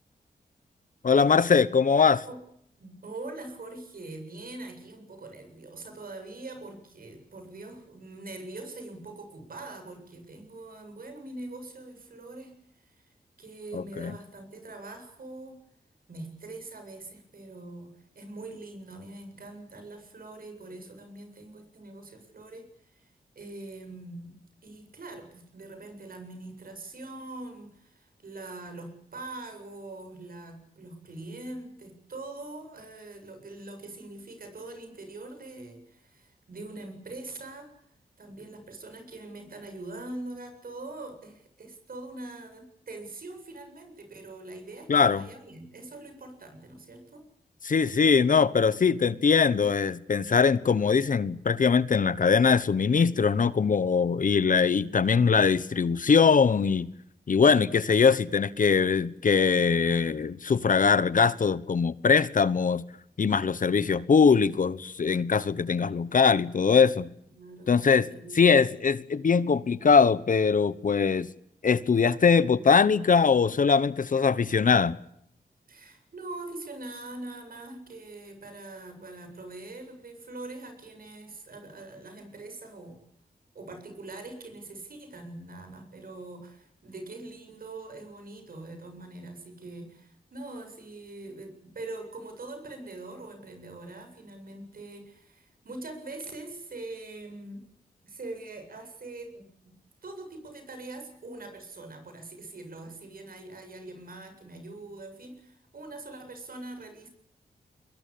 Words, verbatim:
Hola Marce, ¿cómo vas? Hola Jorge, bien, aquí un poco nerviosa todavía porque, por Dios, nerviosa y un poco ocupada porque tengo, bueno, mi negocio de flores que me Ok. da bastante trabajo, me estresa a veces, pero es muy lindo, a mí me encantan las flores y por eso también tengo este negocio de flores. Eh, y claro, de repente la administración, la- los pagos, la- los clientes, todo eh, lo, que- lo que significa todo el interior de, de una empresa, también las personas quienes me están ayudando, ¿verdad? Todo es, es toda una tensión finalmente, pero la idea es que me vaya Claro, bien. Eso es lo importante, ¿no es cierto? sí, sí, no, pero sí, te entiendo, es pensar en, como dicen, prácticamente en la cadena de suministros, ¿no? Como, y, la, y también la distribución, y, y bueno, y qué sé yo, si tenés que, que sufragar gastos como préstamos y más los servicios públicos, en caso que tengas local y todo eso. Claro, Entonces, sí, sí. es, es bien complicado, pero pues, ¿estudiaste botánica o solamente sos aficionada? No aficionada nada más que para, para proveer de flores a quienes, a, a las empresas o, o particulares que necesitan nada más, pero de que es lindo, es bonito de todas maneras, así que no, sí, eh, pero como todo emprendedor o emprendedora, finalmente muchas veces se, se hace todo tipo de tareas una persona, por así decirlo. Si bien hay, hay alguien más que me ayuda, en fin, una sola persona realiza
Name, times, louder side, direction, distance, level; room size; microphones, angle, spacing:
voice 1, 1.0-2.2 13.7-14.1 44.9-45.2 47.6-56.9 57.3-62.8 63.2-67.1 67.7-68.1 68.3-71.3 71.6-75.0, left 5 dB, 55° left, 1.1 m, -22 dB
voice 2, 2.8-15.6 16.1-24.3 24.6-47.2 63.6-64.0 67.3-67.8 68.1-68.5 75.7-83.0 83.5-97.7 98.0-107.1, right 2 dB, 60° right, 7.8 m, -43 dB
23.0 x 22.0 x 8.7 m
wide cardioid pair, 115°, 16 cm